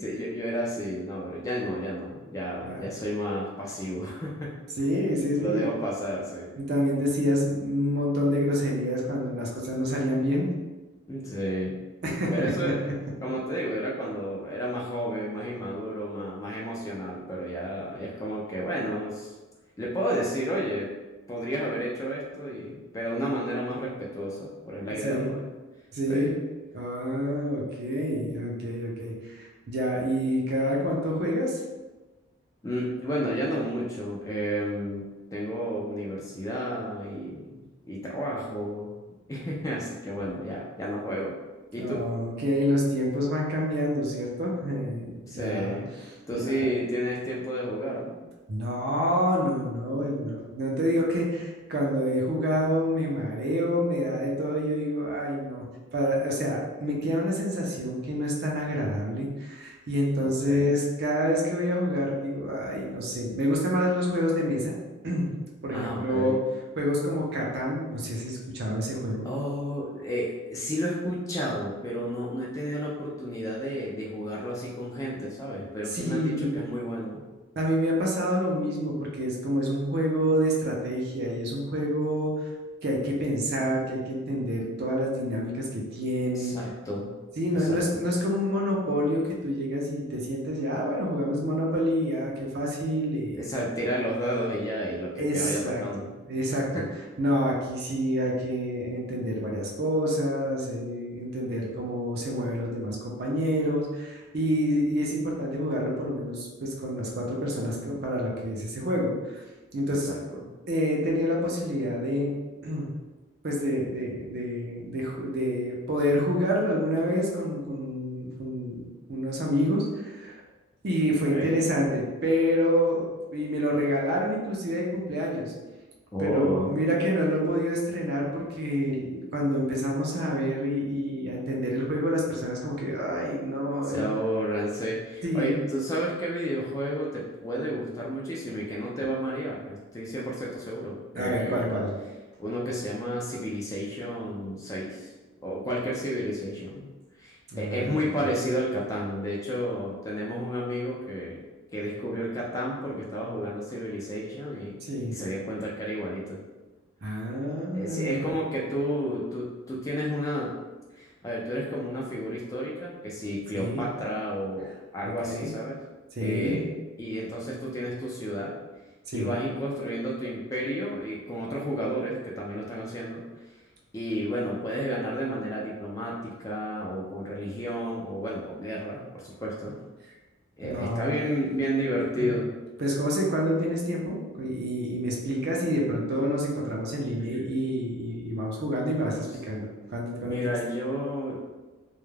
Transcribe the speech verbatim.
Sí, yo, yo era así, no, pero ya no, ya no, ya, ya soy más pasivo. Sí, sí, Lo sí. dejo pasar, sí. Y también decías un montón de groserías cuando las cosas no salían bien. Sí. Pero eso, como te digo, era cuando era más joven, más inmaduro, más, más emocional, pero ya, ya es como que, bueno, es- le puedo decir, oye, podrías haber hecho esto, y, pero de una manera más respetuosa, por es la idea, Sí, pues. sí. Sí. Ah, ok, ok, ok. Ya, ¿y cada cuánto juegas? Mm, bueno, ya no mucho. Em, tengo universidad y, y trabajo, así que bueno, ya, ya no juego. ¿Y tú? Ok, los tiempos van cambiando, ¿cierto? Eh, Sí. ya, ¿Tú ya. sí tienes tiempo de jugar? No, no, no, no. No te digo que cuando he jugado me mareo, me da de todo y yo digo, ay, no. Para, o sea, me queda una sensación que no es tan agradable y entonces cada vez que voy a jugar digo, ay, no sé. Me gustan más los juegos de mesa. Por Ah, ok. ejemplo, juegos como Catán, no sé si has escuchado ese juego. Oh, eh, sí lo he escuchado, pero no, no he tenido la oportunidad de, de jugarlo así con gente, ¿sabes? Pero sí me han dicho que Sí, es muy bueno. a mí me ha pasado lo mismo, porque es como es un juego de estrategia y es un juego que hay que pensar, que hay que entender todas las dinámicas que tiene. Exacto, Sí, no, no es, exacto. no es como un monopolio que tú llegas y te sientes y, ah, bueno, jugamos Monopoly, y, ah, qué fácil. Y... Exacto, tira los dedos y ya, y lo que te vaya Exacto, tocando. exacto. No, aquí sí hay que entender varias cosas, eh, entender cómo se mueven los demás compañeros y, y es importante jugarlo por lo menos pues, con las cuatro personas que- para lo que es ese juego. Entonces, Exacto. eh, he tenido la posibilidad de, pues de, de, de, de ju- de poder jugar alguna vez con, con con unos amigos y fue Ok. interesante, pero, y me lo regalaron inclusive de cumpleaños, pero Oh, mira que no lo he podido estrenar porque cuando empezamos a ver y, y a entender el juego, las personas como que, ay, no, se eh, ahorran, sí. Oye, sí, ¿tú sabes qué videojuego te puede gustar muchísimo y que no te va a marear? Estoy cien por ciento seguro. a ver, ¿cuál, Eh, cuál? uno que se llama Civilization seis o cualquier Civilization. E- Es Ah, muy ya, ya. parecido al Catán. De hecho, tenemos un amigo que, que descubrió el Catán porque estaba jugando Civilization y, y Sí. se dio cuenta que era igualito. Es, es Ah, como que tú, tú, tú tienes una... A ver, tú eres como una figura histórica, que si sí, Cleopatra o algo ok, así, ¿sabes? sí, Eh, y entonces tú tienes tu ciudad y vas sí, a ir construyendo tu imperio y con otros jugadores que también lo están haciendo. Y bueno, puedes ganar de manera diplomática o con religión o bueno, con guerra, por supuesto. Eh, está no. bien, bien divertido. Pues José, ¿cuándo tienes tiempo? Y, y me explicas y de pronto nos encontramos en línea y, y- y vamos jugando y me vas explicando. ¿Cuándo, cuándo Mira, tienes tiempo? yo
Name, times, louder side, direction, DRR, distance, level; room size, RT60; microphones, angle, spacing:
voice 1, 0.0-4.5 5.4-6.5 11.1-11.8 12.3-12.8 13.2-19.3 19.8-20.9 21.3-25.4 26.1-26.3 32.6-38.9 39.3-41.4 41.7-42.1 45.2-45.9 46.3-48.2 60.2-60.7 65.7-66.4 69.2-77.3 86.3-87.1 87.5-88.0 93.3-96.1 96.5-96.9 109.9-110.5 121.3-121.6 126.1-126.7 133.9-141.8 142.4-145.1 145.4-146.9 147.2-151.4 151.7-154.7 155.1-156.4 157.7-160.5 160.9-165.8 166.2-166.7 167.0-168.5 169.1-173.2 173.9-179.8 180.6-182.5 187.3-187.4 190.3-191.6, equal, 15° left, -4 dB, 0.3 m, -32 dB
voice 2, 4.8-5.6 6.6-10.5 12.0-12.7 25.0-25.3 25.9-26.3 26.7-31.6 41.8-45.8 46.3-46.7 48.5-55.7 55.9-64.7 65.0-65.3 65.6-66.4 66.8-69.2 75.9-76.7 77.6-82.5 82.8-86.5 87.4-93.4 95.2-95.8 96.3-96.8 97.2-109.4 109.7-110.1 110.7-112.3 112.6-112.9 113.4-120.4 120.8-125.5 126.2-134.1 135.2-135.6 141.1-141.9 147.5-148.2 154.8-155.1 157.0-158.2 163.5-163.8 165.0-165.5 166.2-166.6 169.1-169.3 180.6-181.1 182.2-182.3 182.8-190.4, equal, 50° right, -2 dB, 0.5 m, -28 dB
2.3 x 2.1 x 3.1 m, 1.2 s
head